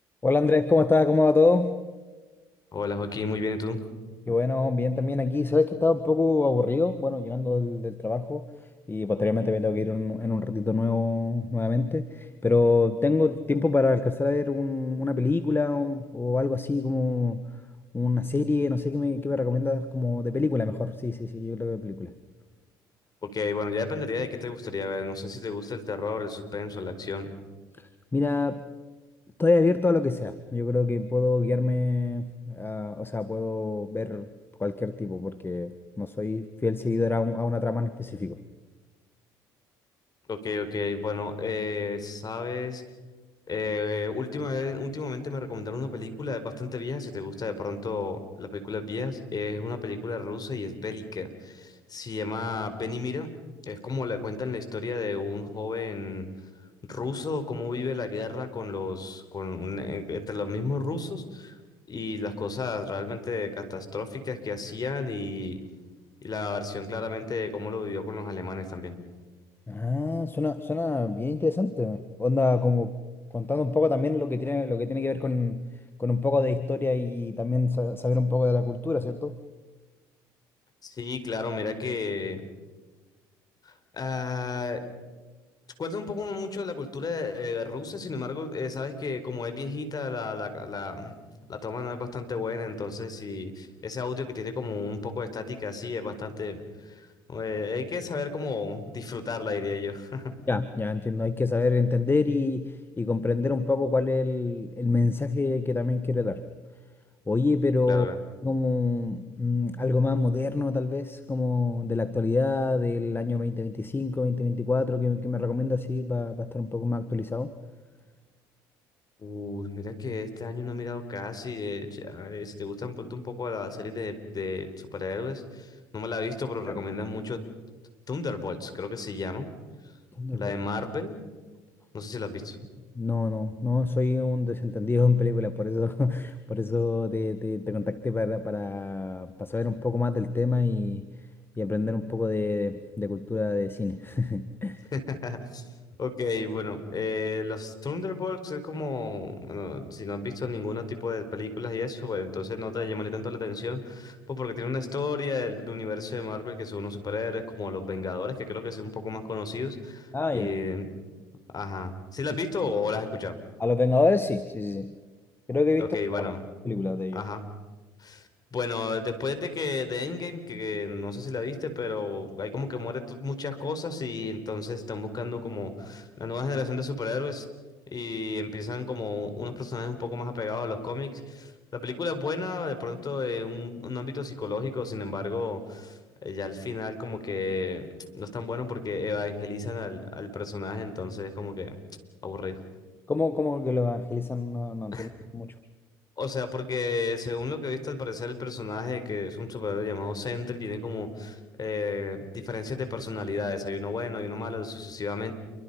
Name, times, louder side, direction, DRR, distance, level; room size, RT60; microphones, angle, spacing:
voice 1, 0.2-1.8 4.3-17.5 17.9-22.1 27.8-28.7 29.4-34.3 34.6-38.4 69.7-72.9 73.3-75.7 76.0-79.4 100.5-106.5 107.3-108.1 108.4-117.5 126.7-126.8 130.2-130.5 132.9-141.1 141.6-144.9 160.1-160.5 163.6-164.9 165.5-166.3 166.6-167.2 193.1-195.5, left 3 dB, 20° left, 11 dB, 1.4 m, -26 dB
voice 2, 2.7-3.8 23.2-27.3 40.3-42.8 43.5-53.3 53.6-56.3 56.8-61.6 61.9-65.6 66.2-69.0 80.8-82.4 83.6-84.8 85.8-91.1 91.5-100.3 107.9-108.2 119.2-127.4 128.1-129.5 130.3-131.2 131.9-132.6 144.9-145.7 146.0-160.9 161.5-163.3 165.8-166.4 167.1-167.4 168.0-177.5 177.9-191.7 192.2-192.6 194.9-195.1 196.2-205.3, left 4 dB, 40° left, 9 dB, 4.5 m, -32 dB
29.0 x 24.5 x 5.6 m, 1.3 s
hypercardioid pair, 65°, 10 cm